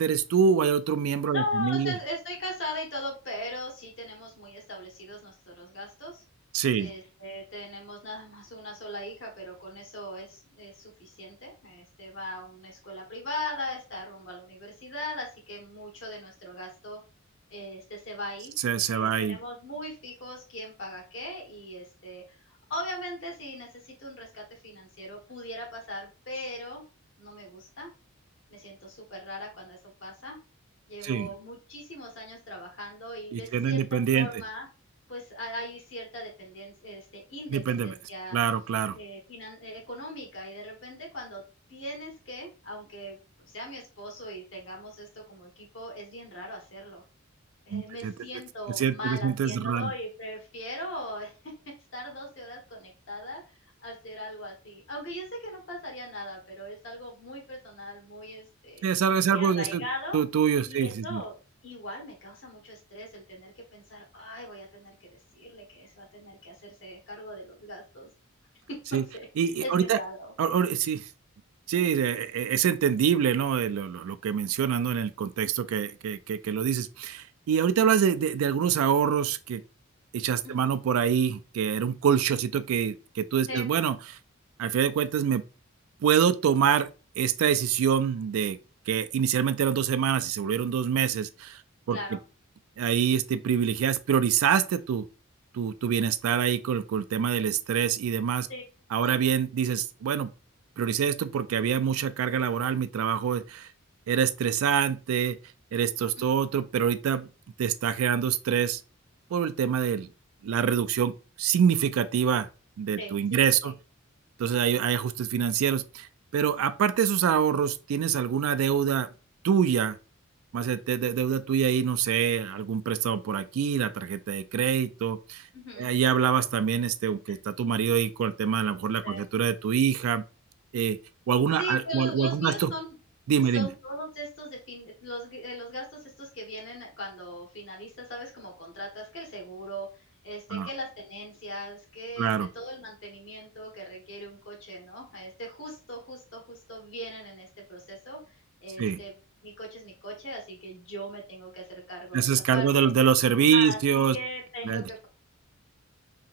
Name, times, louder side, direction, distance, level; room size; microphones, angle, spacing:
voice 1, 0.0-1.9 6.5-6.9 18.6-19.4 31.0-31.3 33.3-34.3 37.5-37.9 38.3-39.0 47.7-48.1 48.8-49.9 58.8-59.8 60.1-61.2 68.9-69.0 69.4-70.0 70.4-71.1 71.7-79.6 80.1-84.0 84.6-85.4 86.0-86.9 87.2-88.6 88.9-91.6 91.9-92.0 92.8-95.1 95.5-98.5 98.9-100.3 100.8-103.7 104.1-105.4 105.7-107.3 107.6-108.8 109.3-110.1 110.4-112.5 112.8-113.7 114.4-119.1 119.4-120.0 120.5-125.4 125.8-130.2 130.7-131.0 131.3-132.7 133.3-133.7 140.5-140.7 142.2-142.5 148.8-149.0 152.1-154.2 154.7-154.8, right 8 dB, 80° right, 0.3 m, -25 dB
voice 2, 1.3-6.2 6.8-17.0 17.5-18.5 18.9-26.8 27.2-27.9 28.5-30.4 30.9-34.7 35.1-38.4 38.9-41.4 41.7-43.2 43.5-47.0 47.7-53.4 53.8-58.9 59.2-60.2 60.6-61.3 61.6-68.1 68.7-68.8 69.1-69.3 69.6-70.3 80.4-80.8 83.5-83.7 91.9-92.2 98.5-98.6 99.0-99.2 106.2-106.6 113.0-113.7 125.5-125.9 129.0-129.3 131.5-132.9 133.5-139.9 140.2-149.1 149.4-152.9 153.5-155.1, equal, 60° left, 1.0 m, -39 dB
2.8 x 2.8 x 2.5 m
head